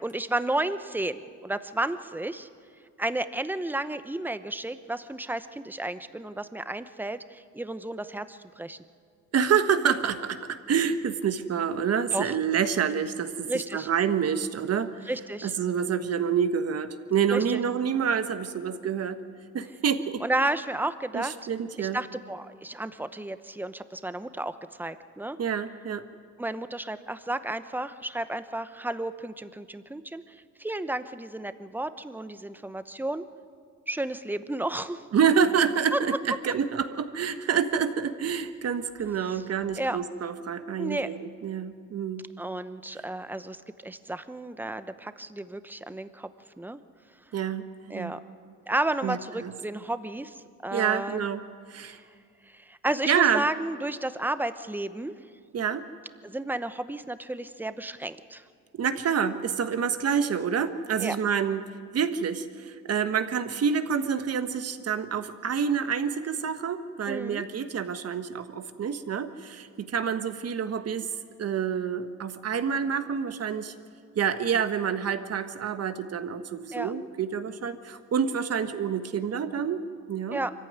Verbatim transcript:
und ich war neunzehn oder zwanzig, eine ellenlange E-Mail geschickt, was für 'n scheiß Kind ich eigentlich bin und was mir einfällt, ihren Sohn das Herz zu brechen. Ist nicht wahr, oder? Ist ja Doch. lächerlich, dass das sich da Richtig. reinmischt, oder? Richtig. Also, so was habe ich ja noch nie gehört. Ne, noch nie Richtig. noch niemals habe ich so was gehört. Und da habe ich mir auch Das gedacht stimmt, ich ja. dachte: „Boah, ich antworte jetzt hier“ und ich habe das meiner Mutter auch gezeigt, ne? Ja, ja. Meine Mutter schreibt: „Ach, sag einfach schreib einfach: ‚Hallo, Pünktchen, Pünktchen, Pünktchen. Vielen Dank für diese netten Worte und diese Informationen. Schönes Leben noch.'“ Ja, genau. Ganz genau, gar nicht Ja. groß drauf rei Ne. eingehen. Ja, mhm. Und, äh, also, es gibt echt Sachen, da da packst du dir wirklich an den Kopf, ne? Ja, ja. Ja. Aber noch mal Ja, zurück zu krass. den Hobbys. Ja, Äh genau. also, ich muss Ja. sagen, durch das Arbeitsleben Ja. sind meine Hobbys natürlich sehr beschränkt. Na klar, ist doch immer das Gleiche, oder? Also, ich Ja. meine, wirklich. Äh, man kann viele konzentrieren sich dann auf eine einzige Sache, weil mehr Mhm. geht ja wahrscheinlich auch oft nicht, ne? Wie kann man so viele Hobbys, äh, auf einmal machen? Wahrscheinlich ja eher, wenn man halbtags arbeitet, dann auch Ja. sowieso, geht ja wahrscheinlich und wahrscheinlich ohne Kinder dann, ja. Ja.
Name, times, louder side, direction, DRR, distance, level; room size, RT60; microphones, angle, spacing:
voice 1, 0.0-2.5 3.0-8.8 12.1-12.3 13.5-13.9 15.1-15.5 17.3-17.6 20.2-21.4 21.8-24.5 24.8-25.4 26.4-30.3 30.6-33.2 33.9-35.0 35.9-36.0 39.3-39.4 39.8-40.0 40.8-41.1 42.4-43.6 43.8-46.3 46.6-46.8 47.9-48.2 48.7-50.4 50.6-51.2 52.5-55.2 56.2-58.4 61.0-61.2 67.1-67.4 76.7-76.9 80.3-80.5, right 1 dB, 5° right, 12 dB, 0.9 m, -32 dB
voice 2, 9.3-15.0 15.4-19.2 19.5-20.2 21.1-22.0 25.4-26.1 35.1-42.3 47.3-48.2 49.0-49.5 50.7-51.4 51.7-52.0 53.0-53.5 55.5-55.8 58.8-71.1 71.4-73.7 74.1-79.8 80.1-80.4, right 7 dB, 55° right, 9 dB, 1.4 m, -27 dB
24.5 x 15.0 x 9.5 m, 2.1 s
cardioid pair, 90°, 30 cm